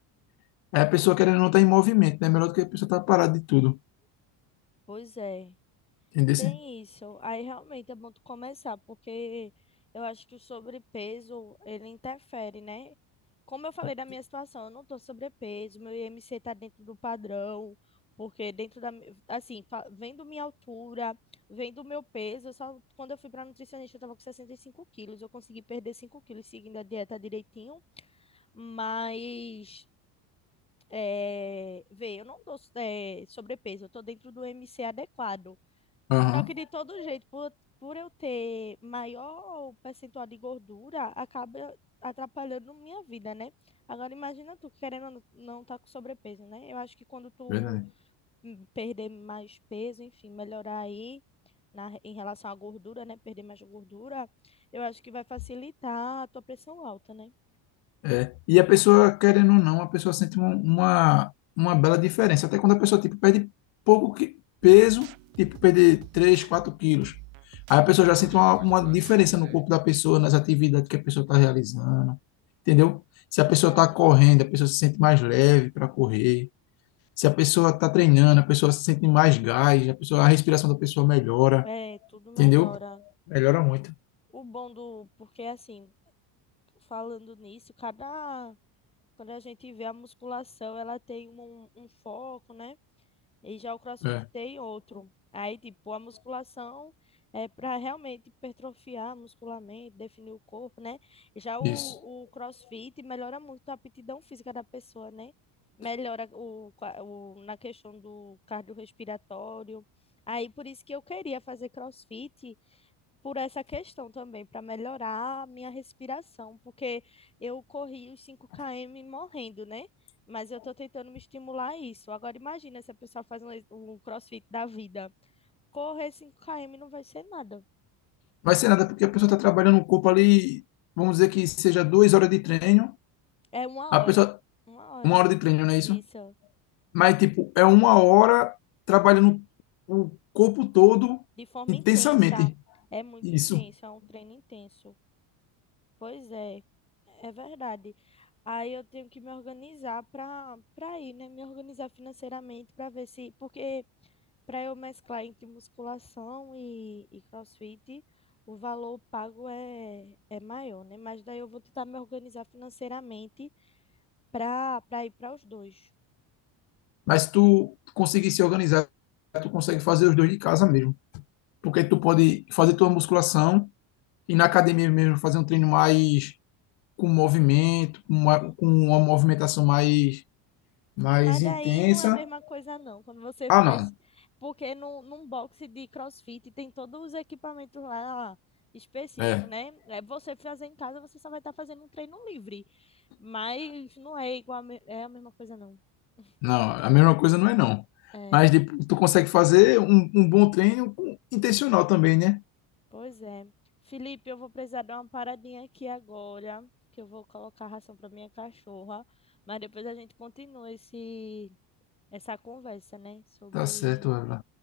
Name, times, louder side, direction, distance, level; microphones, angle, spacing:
voice 1, 0.7-3.8 6.1-6.6 36.1-36.4 47.5-47.9 58.0-61.3 61.6-63.5 63.9-64.3 64.6-65.1 65.4-67.1 67.7-72.2 72.7-73.0 73.3-76.5 77.2-81.7 82.4-82.8 83.3-83.9 94.0-94.2 101.6-101.8 128.4-130.6 131.0-132.9 133.9-134.3 135.0-136.0 136.9-138.5 138.9-139.4 139.9-140.1 140.4-141.2 141.7-142.5 143.2-143.6 167.1-168.9 169.3-170.9 171.6-173.7 174.3-176.3 177.0-180.2 181.0-182.2 183.5-183.9 189.2-189.5 196.4-197.8 198.3-202.4 213.5-214.4, left 32 dB, 70° left, 0.7 m, -20 dB
voice 2, 4.9-5.6 6.4-9.5 9.9-12.9 13.5-17.8 18.2-21.2 21.5-29.8 30.9-35.6 36.3-37.5 37.8-41.8 42.0-43.5 43.9-47.8 48.4-51.2 51.7-57.3 73.4-74.0 81.6-83.0 84.3-85.9 86.9-88.6 89.2-92.8 93.4-96.9 97.3-105.3 105.8-109.8 110.3-112.5 113.2-119.9 120.3-125.1 125.7-127.6 133.5-134.2 134.7-135.2 135.8-136.3 141.4-142.5 142.9-144.9 146.0-146.6 147.1-153.8 154.5-158.0 158.5-163.5 164.3-165.9 178.1-178.5 181.2-183.8 184.2-188.4 188.7-195.8 196.2-196.3 198.1-198.5 202.9-203.5 203.9-206.7 207.0-209.0 209.5-211.6 212.1-214.2, left 4 dB, 10° left, 2.7 m, -39 dB
sound 1, 64.6-69.6, right 28 dB, 75° right, 6.1 m, -45 dB
cardioid pair, 160°, 46 cm